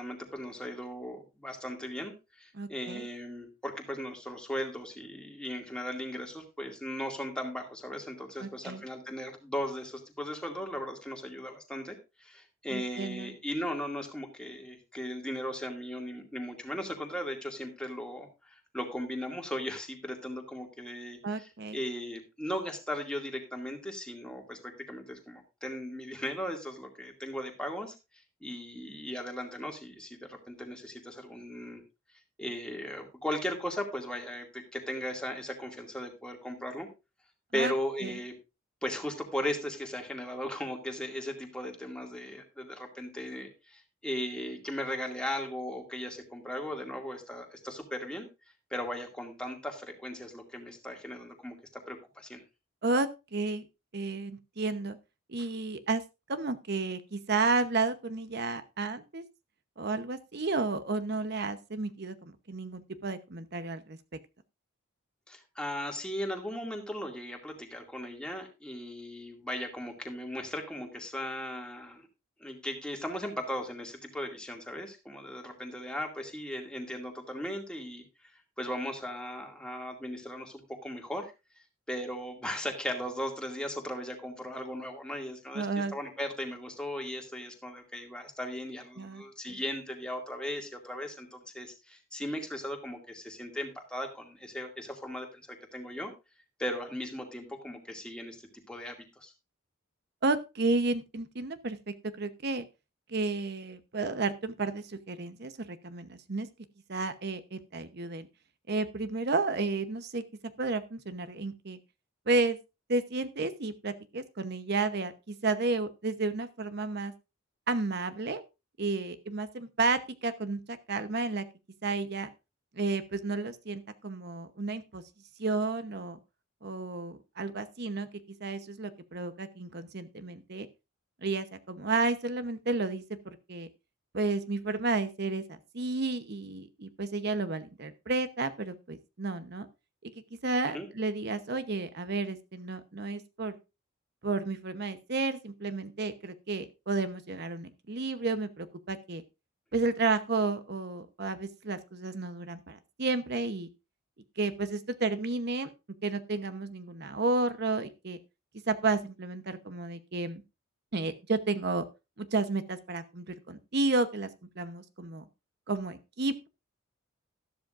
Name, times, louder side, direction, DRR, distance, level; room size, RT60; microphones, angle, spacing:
voice 1, 0.0-31.8 32.4-36.9 37.5-38.4 38.8-48.3 48.7-52.4 65.3-72.1 72.4-78.0 78.6-81.3 81.9-96.1 96.6-98.4 98.7-99.3 140.7-140.9, equal, 5° left, 2 dB, 2.2 m, -37 dB
voice 2, 2.5-3.1 8.4-8.8 12.7-13.3 21.2-21.8 37.5-37.7 38.0-38.2 52.8-53.6 53.9-55.0 55.3-56.0 56.3-59.2 59.8-64.0 85.5-85.9 89.0-89.6 100.2-102.7 103.1-106.5 106.9-108.3 108.7-110.2 110.6-111.8 112.3-112.6 112.9-117.1 117.7-118.4 118.8-121.4 121.8-122.3 122.7-125.0 125.4-126.2 126.6-128.1 128.4-130.7 131.2-133.7 134.1-139.7 140.0-140.1 140.4-143.6 144.2-149.2 149.7-153.7 154.4-155.7 156.0-158.2 158.7-160.4 160.9-161.8 162.2-164.3 164.6-165.2 165.7-166.5, right 3 dB, 50° right, 11 dB, 0.9 m, -32 dB
13.5 x 12.0 x 2.5 m, 0.27 s
head